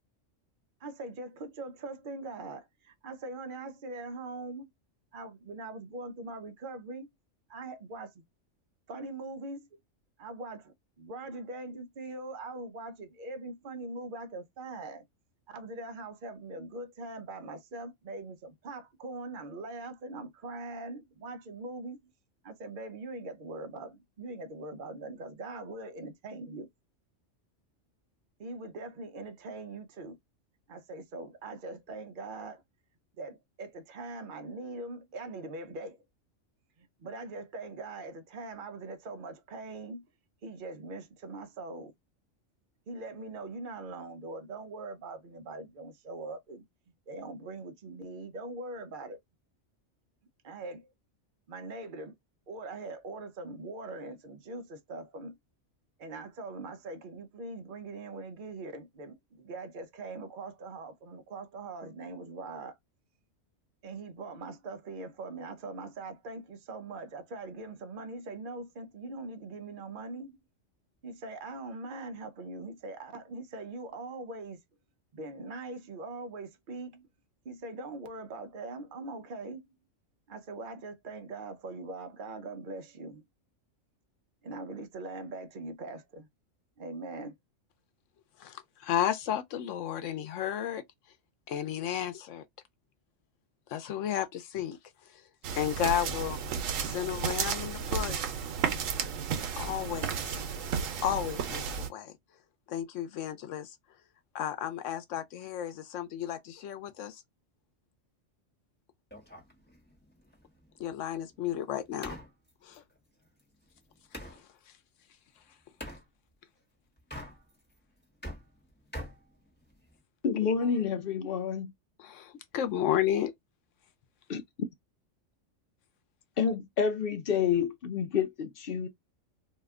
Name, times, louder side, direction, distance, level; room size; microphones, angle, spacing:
voice 1, 0.8-4.7 5.1-7.1 7.5-8.2 8.9-9.7 10.2-15.1 15.5-22.1 22.4-26.7 28.4-30.2 30.7-32.6 33.2-36.0 36.8-40.1 40.4-41.9 42.9-46.6 47.1-49.2 50.4-50.9 51.5-52.2 52.5-55.4 56.0-62.8 63.8-70.4 71.0-74.6 75.1-77.1 77.4-79.7 80.3-83.2 84.4-86.3 86.8-87.3, right 2 dB, 50° right, 0.8 m, -42 dB
voice 2, 88.4-90.8 91.5-92.4 93.7-94.8 95.1-95.2 95.5-96.4 96.9-98.3 99.6-100.4 101.0-102.1 102.7-103.8 104.3-107.2 110.8-112.1 112.6-112.8 114.1-114.5 120.4-120.5 122.0-123.3, left 10 dB, 75° left, 1.0 m, -33 dB
sound 1, 95.4-101.9, right 6 dB, 90° right, 1.1 m, -33 dB
sound 2, 109.1-114.4 115.8-116.1 117.0-117.7 118.0-120.0, equal, 10° left, 1.1 m, -46 dB
voice 3, 120.2-121.7 124.3-124.4 126.4-128.9, left 6 dB, 55° left, 0.7 m, -29 dB
2.8 x 2.2 x 3.5 m
omnidirectional pair, 1.3 m